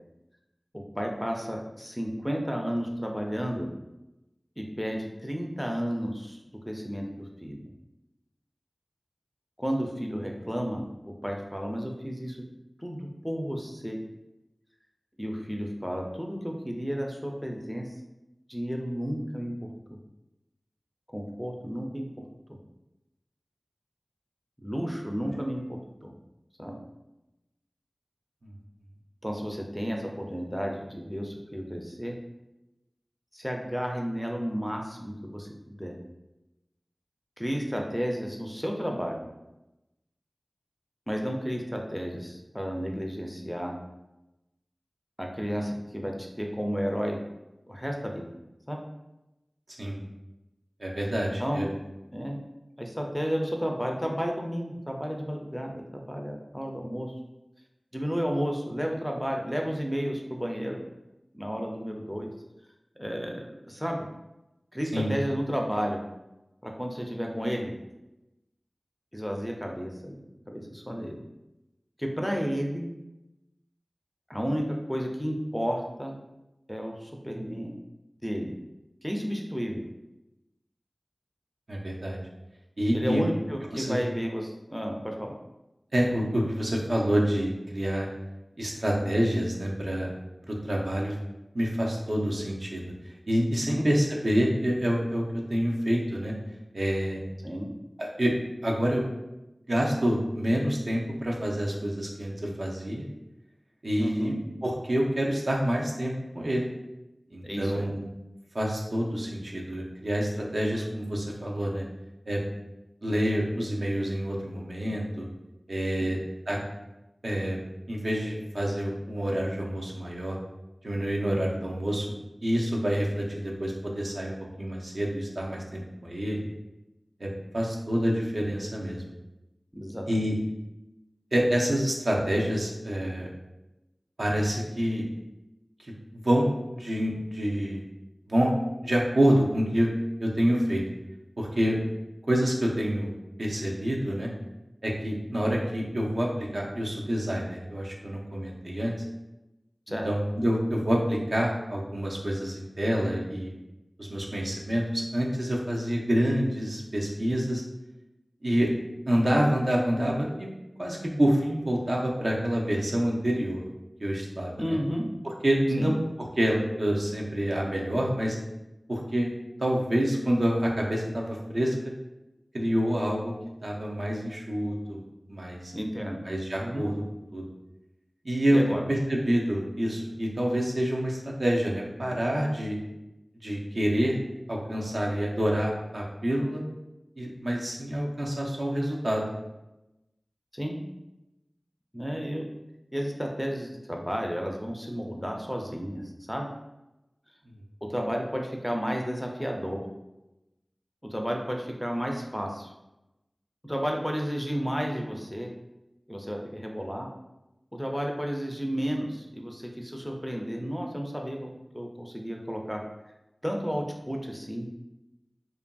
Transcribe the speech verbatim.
O pai passa cinquenta anos trabalhando e perde trinta anos do crescimento do filho. Quando o filho reclama, o pai fala: "Mas eu fiz isso tudo por você". E o filho fala: "Tudo que eu queria era a sua presença. Dinheiro nunca me importou. Conforto nunca importou. Luxo nunca me importou", sabe. Então, se você tem essa oportunidade de ver o seu filho crescer, se agarre nela o máximo que você puder. Crie estratégias no seu trabalho, mas não crie estratégias para negligenciar a criança que vai te ter como herói o resto da vida, sabe. Sim, é verdade. Então, É é, a estratégia é no seu trabalho. Trabalha domingo, trabalha de madrugada, trabalha na hora do almoço, diminui o almoço, leva o trabalho, leva os e-mails para o banheiro na hora do número dois, eh, sabe. Crie sim, estratégias no trabalho, para quando você estiver com ele, esvazie a cabeça, a cabeça só nele. Porque para ele, a única coisa que importa é o Superman dele, que é insubstituível. é verdade. Ele é o E e único o que que que você vai ver você hã, pode falar. é, o o que você falou de criar estratégias, né, para para o trabalho me faz todo o sentido. E e sem Uhum, perceber, é é o é o que eu tenho feito, né. Eh, sim. a e agora eu gasto menos tempo para fazer as coisas que antes eu fazia, e Uhum, porque eu quero estar mais tempo com ele. é isso aí. Então, faz todo o sentido criar estratégias como você falou, né, eh, ler os e-mails em outro momento, eh, dar eh, em vez de fazer um horário de almoço maior, diminuir no horário do almoço, e isso vai refletir depois poder sair um pouquinho mais cedo e estar mais tempo com ele, eh, faz toda a diferença mesmo. E, Exatamente. eh, essas estratégias, eh, parece que que vão de de vão de acordo com o que eu eu tenho feito, porque coisas que eu tenho percebido, né, é que na hora que eu vou aplicar eu sou designer, eu acho que eu não comentei antes, Certo. então quando eu eu vou aplicar algumas coisas em tela e os meus conhecimentos, antes eu fazia grandes pesquisas e andava, andava, andava e quase que por fim voltava para aquela versão anterior que eu estava, né. Uhum, Porque não sim. porque ela eu sempre é a melhor, mas porque talvez quando a a cabeça estava fresca, criou algo que estava mais enxuto, mais Entendo. mais de Uhum. acordo com tudo. E E eu tenho agora? percebido isso, e talvez seja uma estratégia, né, parar de de querer alcançar e adorar a pílula, e mas sim alcançar só o resultado. Sim, né, e eu e as estratégias de trabalho, elas vão se moldar sozinhas, sabe. Hum, O trabalho pode ficar mais desafiador, o trabalho pode ficar mais fácil, o trabalho pode exigir mais de você, e você vai ter que rebolar, o trabalho pode exigir menos, e você que se surpreender: "Nossa, eu não sabia que eu que eu conseguia colocar tanto output assim".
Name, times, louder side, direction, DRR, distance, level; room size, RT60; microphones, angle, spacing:
voice 1, 0.9-3.7 4.6-6.4 6.7-7.7 9.6-12.4 12.8-14.0 15.2-17.9 18.5-19.7 21.1-22.0 22.5-22.6 24.6-26.1 26.6-26.7 29.2-32.2 33.3-36.0 37.4-39.3 41.1-43.7 45.2-47.2 47.7-48.3 48.7-48.8 51.4-51.6 52.1-52.4 52.8-57.1 57.9-60.8 61.3-62.3 63.0-64.0 64.7-66.0 66.6-67.7 69.1-71.2 72.0-72.9 74.3-74.6 74.9-76.2 76.7-77.8 78.2-78.5 79.0-79.8 82.9-85.3 93.7-93.8 97.4-97.7 104.0-104.4 107.4-108.0 116.0-116.1 129.7-130.3 149.9-150.1 164.6-165.0 165.8-165.9 175.7-176.2 176.6-176.8 178.5-178.9 190.5-190.8 191.9-192.4 192.9-196.0 196.3-196.5 197.9-199.8 201.1-202.7 203.6-205.5 206.1-207.1 207.7-212.8 213.4-214.7, equal, 5° left, 1 dB, 0.3 m, -32 dB
voice 2, 50.8-51.7 64.9-65.1 81.7-82.2 82.8-83.2 83.7-84.0 85.9-88.1 88.6-90.1 90.5-91.1 91.5-92.9 93.3-95.2 95.5-96.3 96.7-97.2 98.0-98.3 98.6-99.0 99.7-103.1 103.8-104.3 104.6-106.6 107.3-108.0 108.5-111.8 112.3-112.4 113.0-115.3 115.7-116.2 116.5-116.6 117.2-117.6 117.9-120.4 120.8-122.1 122.4-126.5 127.2-129.0 130.1-130.3 131.3-133.3 134.2-135.1 135.8-135.9 136.2-137.8 138.3-138.5 138.8-139.9 140.2-140.8 141.4-141.8 142.3-143.1 143.4-144.3 144.8-148.9 150.0-153.5 154.0-157.6 158.4-158.7 159.1-160.5 160.8-163.6 164.0-164.8 165.2-166.0 166.4-168.4 168.9-169.3 169.6-171.9 172.5-173.3 173.6-175.0 175.3-175.7 176.3-177.0 177.3-177.4 178.2-182.8 183.4-184.2 184.5-186.6 187.2-189.2, equal, 75° right, -2 dB, 0.5 m, -27 dB
2.8 x 2.5 x 2.2 m, 0.96 s
wide cardioid pair, 50°, 0 cm